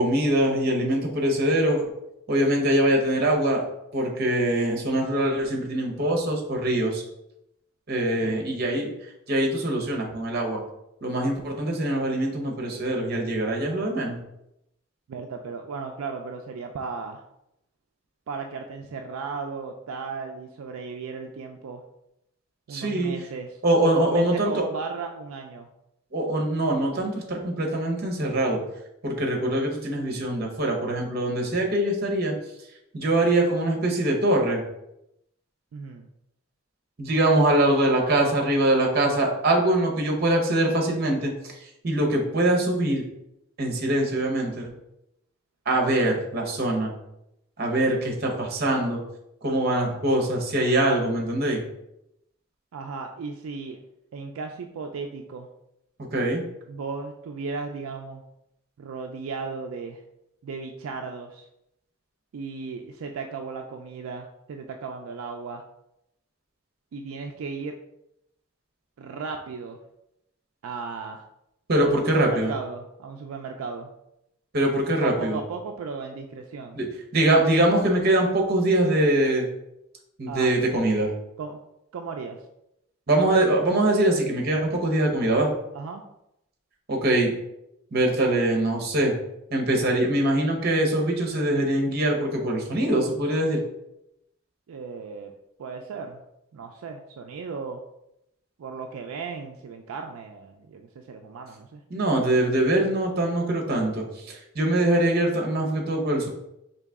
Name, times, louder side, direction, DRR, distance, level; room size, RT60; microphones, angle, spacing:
voice 1, 0.0-1.9 2.3-3.6 3.9-7.0 7.9-8.9 9.3-10.6 11.0-14.2 22.7-23.1 23.6-24.6 26.1-28.6 29.0-32.3 32.9-34.6 37.0-41.6 41.8-43.0 43.6-44.7 45.7-46.9 47.6-49.0 49.4-51.6 56.1-56.4 71.7-72.5 74.5-75.4 76.7-76.9 77.1-79.5 80.2-81.1 83.1-85.5 86.9-87.3 87.9-89.1 89.5-93.6 101.9-106.3, right 1 dB, 45° right, 1 dB, 0.8 m, -23 dB
voice 2, 15.1-17.2 18.3-21.8 22.7-23.6 23.9-25.7 35.7-36.1 52.7-53.8 54.1-55.5 56.7-58.2 58.8-60.0 60.4-61.5 62.3-65.6 66.9-67.8 69.0-69.8 70.6-71.3 71.8-73.9 75.0-76.8 80.3-80.6 81.4-81.6 81.9-82.4 85.7-86.0 94.7-95.3 95.6-96.2 96.5-97.8 98.6-101.8, right 4 dB, 75° right, 3 dB, 0.3 m, -35 dB
3.9 x 2.8 x 3.5 m, 0.83 s
head